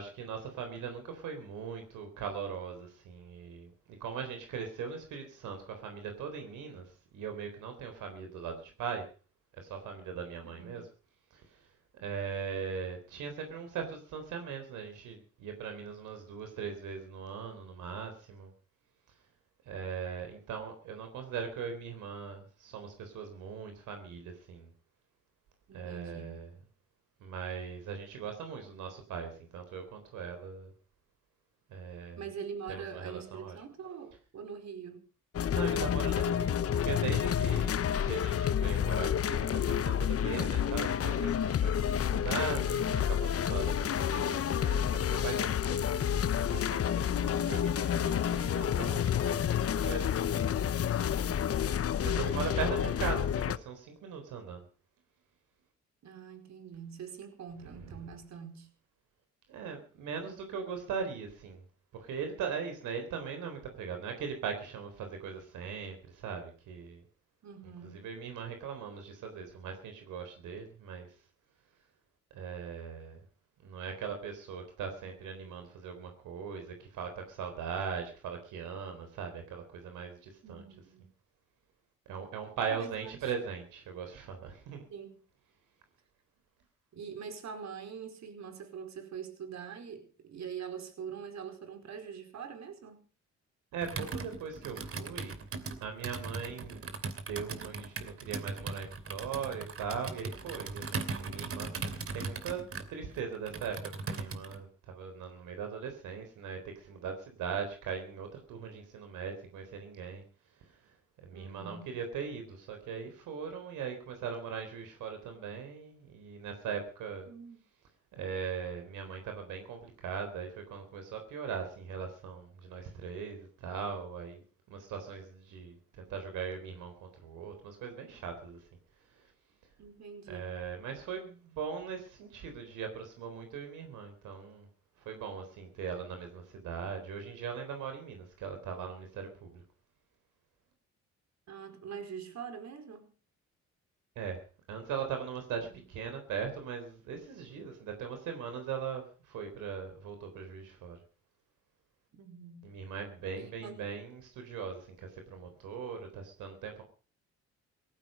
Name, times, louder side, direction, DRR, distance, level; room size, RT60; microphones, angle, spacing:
voice 1, 0.0-9.1 9.5-10.9 11.3-11.7 12.0-18.5 19.7-24.7 25.7-26.5 27.2-30.7 31.7-32.2 32.7-33.6 35.5-37.7 38.0-46.0 46.5-50.7 52.0-54.6 59.5-61.6 61.9-67.0 67.8-71.1 72.3-73.2 73.6-80.6 82.1-84.8 93.7-95.4 95.8-102.6 102.9-110.2 110.6-110.8 111.2-117.3 118.1-128.7 129.2-129.3 130.3-134.7 135.0-139.6 144.2-144.4 144.7-151.0 152.6-156.8, right 6 dB, 90° right, 6 dB, 3.8 m, -40 dB
voice 2, 10.4-10.8 25.7-26.5 32.2-35.0 36.4-36.8 37.7-38.3 52.1-53.0 56.0-58.7 67.4-68.1 80.4-81.1 82.7-82.9 83.2-83.3 84.9-85.2 86.9-93.0 111.3-112.0 117.3-117.6 129.8-130.6 141.5-143.1 145.7-145.8 152.2-152.7 153.3-153.9, right 7 dB, 65° right, 7 dB, 4.7 m, -44 dB
sound 1, 35.3-53.6, left 9 dB, 50° left, 1.0 m, -29 dB
Computer keyboard, 93.8-104.6, right 4 dB, 45° right, 2.8 m, -39 dB
18.0 x 15.0 x 5.4 m, 0.38 s
cardioid pair, 90°, 30 cm